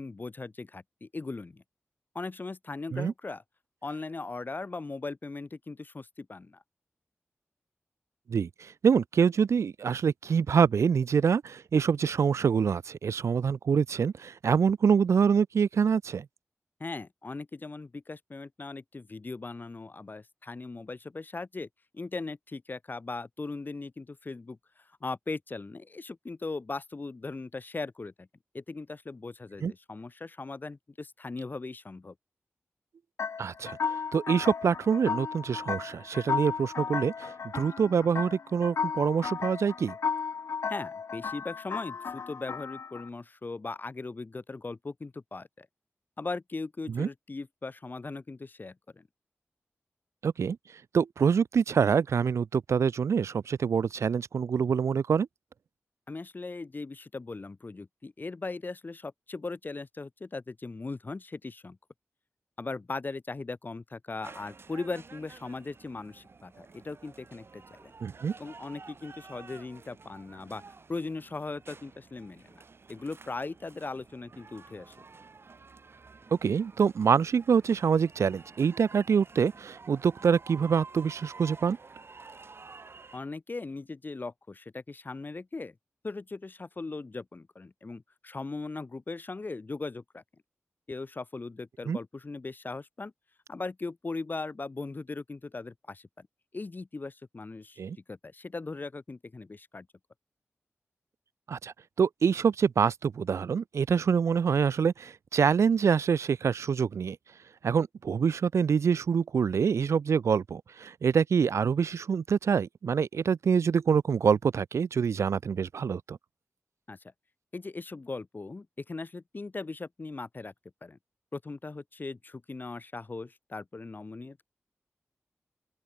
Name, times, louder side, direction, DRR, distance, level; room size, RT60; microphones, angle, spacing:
voice 1, 0.0-1.6 2.2-3.4 3.8-6.6 16.8-21.7 21.9-24.6 25.0-28.3 28.5-32.1 40.7-45.7 46.2-49.1 56.1-61.8 62.6-67.9 68.4-70.6 70.9-72.6 72.9-75.0 83.1-85.7 86.0-90.2 90.9-93.1 93.5-96.3 96.5-97.8 98.1-99.9 116.9-117.0 117.5-120.5 120.8-121.0 121.3-124.4, left 3 dB, 40° left, 1.9 m, -39 dB
voice 2, 8.3-16.3 29.6-29.7 33.4-33.8 34.1-39.9 46.9-47.1 50.2-50.6 50.9-55.3 68.0-68.3 76.3-81.8 91.9-92.0 97.8-98.0 101.5-107.2 107.6-116.2, right 6 dB, 85° right, 0.3 m, -26 dB
sound 1, 33.2-43.1, left 6 dB, 80° left, 0.6 m, -34 dB
sound 2, 64.2-83.2, right 4 dB, 55° right, 2.6 m, -51 dB
open air
wide cardioid pair, 110°, 5 cm